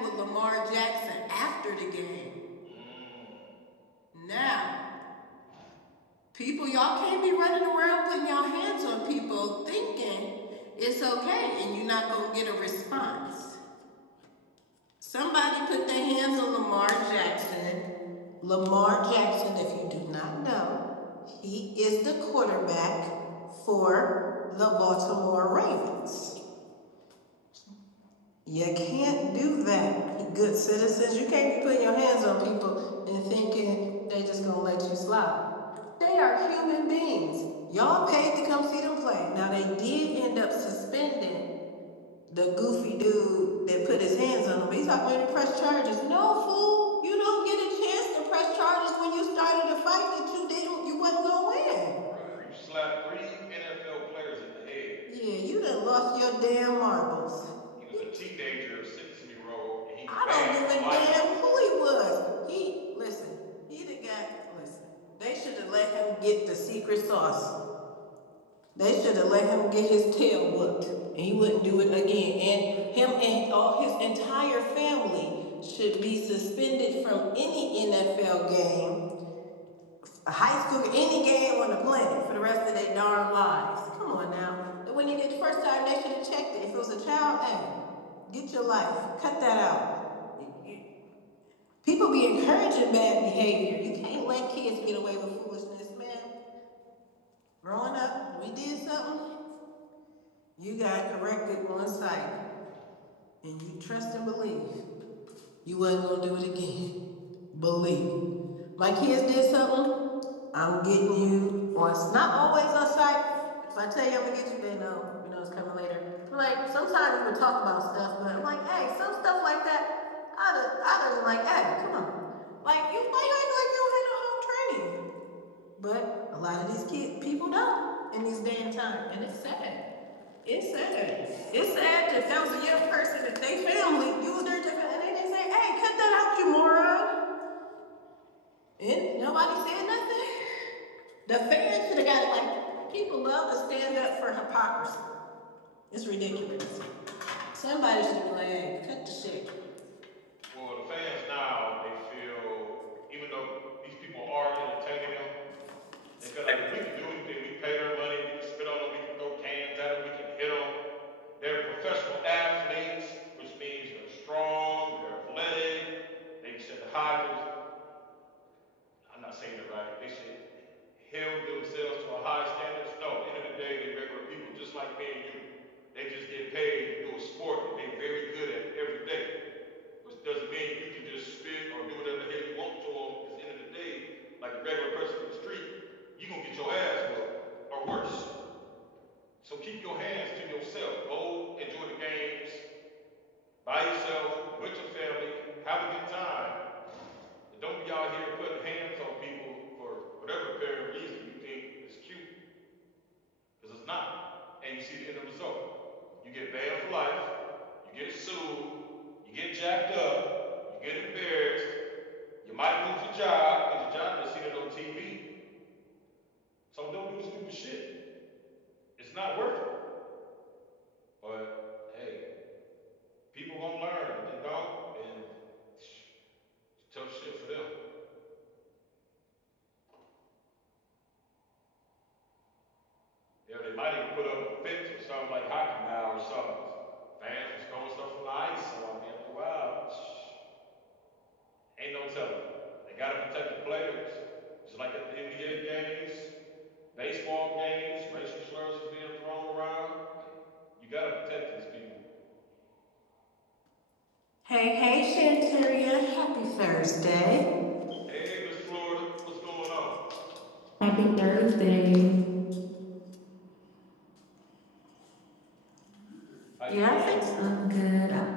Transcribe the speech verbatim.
with Lamar Jackson after the game. Now, people, y'all can't be running around putting y'all hands on people thinking it's okay and you're not going to get a response. Somebody put their hands on Lamar Jackson. Lamar Jackson, if you do not know, he is the quarterback for the Baltimore Ravens. You can't do that, good citizens. You can't be putting your hands on people and thinking they're just going to let you slide. They are human beings. Y'all paid to come see them play. Now, they did end up suspending the goofy dude that put his hands on him. But he's not going to press charges. No, fool. You don't get a chance to press charges when you started a fight that you didn't, you wasn't going to win. You slapped three N F L players in the head. Yeah, you done lost your damn marbles. He was a teenager, sixteen-year-old. I don't give a damn who he was. He, listen, he the guy, listen. They should have let him get the secret sauce. They should have let him get his tail whooped, and he wouldn't do it again. And him and all his entire family should be suspended from any N F L game, a high school, any game on the planet for the rest of their darn lives. Come on now. When he did the first time, they should have checked it. If it was a child, hey, get your life. Cut that out. People be encouraging bad behavior. You can't let kids get away with foolishness, man. Growing up, we did something, you got corrected one sight. And you trust and believe you wasn't going to do it again. Believe. My kids did something, I'm getting you on, not always on sight. If I tell you I'm going to get you, they know. You know it's coming later. Like, sometimes we would talk about stuff, but I'm like, hey, some stuff like that, I'd have, I'd have been like, hey, come on. Like, you, why you act like you don't have no home training? But a lot of these kids, people don't in these day and time. And it's sad. It's sad. It's sad that that was a young person that they family used their different, and they didn't say, hey, cut that out, you moron. And nobody said nothing. The fans should have got it. Like, people love to stand up for hypocrisy. It's ridiculous. Somebody should be like, hey, cut the shit. Well, the fans now, they feel, even though these people are entertaining them, they feel like we can do anything. We pay their money, we can spit on them, we can throw cans at them, we can hit them. They're professional athletes, which means they're strong, they're athletic, they can set the hydrants. I'm not saying it right. They should held themselves to a high standard. No, at the end of the day, they're regular people just like me and you. They just get paid to do a sport that they're very good at every day. Which doesn't mean you can just spit or do whatever the hell you want to them. Because at the end of the day, like a regular person in the street, you're going to get your ass whooped or worse. So keep your hands to yourself. Go enjoy the games by yourself, with your family, have a good time. And don't be out here putting hands on people for whatever apparent reason you think is cute. Because it's not. And you see the end result. You get banned for life, you get sued, you get jacked up, you get embarrassed, you might lose your job because your job is seen it on T V. So don't do stupid shit. It's not worth it. But hey, people gonna learn, but they don't, and it's tough shit for them. Yeah, they might even put up a fence or something like hockey now or something. Fans was throwing stuff on the ice, so I mean, after a while, ain't no telling. They gotta protect the players. Just like at the N B A games, baseball games, racial slurs is being thrown around. You gotta protect these people. Hey, hey, Shantaria, happy Thursday. Hey, Miss Florida, what's going on? Happy Thursday. Yeah, I think so. I'm good.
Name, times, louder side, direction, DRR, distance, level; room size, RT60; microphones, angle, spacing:
voice 1, 0.0-2.4 4.1-4.8 6.3-10.3 10.8-13.5 15.0-17.8 18.4-20.8 21.4-23.1 23.6-24.1 24.5-26.4 28.5-29.9 30.2-33.8 34.1-35.4 36.0-37.4 37.7-41.5 42.3-51.9 55.1-57.5 57.9-58.2 60.1-62.2 62.5-63.4 63.7-64.7 65.2-67.5 68.8-75.3 75.6-79.0 80.3-84.6 84.8-87.7 88.3-89.8 90.4-90.8 91.9-96.3 97.6-99.2 100.6-102.3 103.4-104.7 105.7-106.9 107.5-108.1 108.8-109.9 110.5-113.2 113.7-116.0 116.3-119.9 120.3-122.1 122.6-124.9 125.8-126.1 126.3-127.8 128.1-129.8 130.4-131.2 131.5-137.2 138.8-140.8 141.3-142.5 142.9-145.1 145.9-149.5 150.4-150.6 155.7-155.8 156.2-156.3 254.5-257.4 257.9-258.0 266.7-267.2, left 2 dB, 85° left, 4 dB, 1.0 m, -27 dB
voice 2, 2.6-3.5 5.5-5.7 52.1-55.0 57.8-61.0 102.7-102.8 131.0-131.5 146.3-146.5 150.5-152.8 153.1-153.5 153.8-155.3 156.2-160.7 161.4-165.8 166.4-167.4 169.1-170.6 171.0-175.4 175.9-179.3 180.0-184.0 184.4-185.6 186.2-187.2 187.7-188.3 189.4-192.6 193.7-196.5 196.9-197.3 197.6-202.2 203.6-204.1 204.6-205.6 206.2-207.3 207.9-208.7 209.2-210.2 210.8-211.7 212.4-215.2 216.7-217.8 219.0-219.6 221.2-221.5 221.9-222.2 223.3-225.3 225.8-226.0 226.9-227.6 233.5-234.4 234.6-236.7 237.2-240.4 241.8-242.4 242.9-244.2 244.7-246.3 247.0-250.3 250.8-252.0 258.1-260.4 266.6-267.1, equal, 5° left, -8 dB, 2.4 m, -35 dB
voice 3, 260.8-262.2 266.0-266.4 267.4-268.2, left 1 dB, 40° left, -1 dB, 1.4 m, -25 dB
10.5 x 8.7 x 3.3 m, 2.3 s
head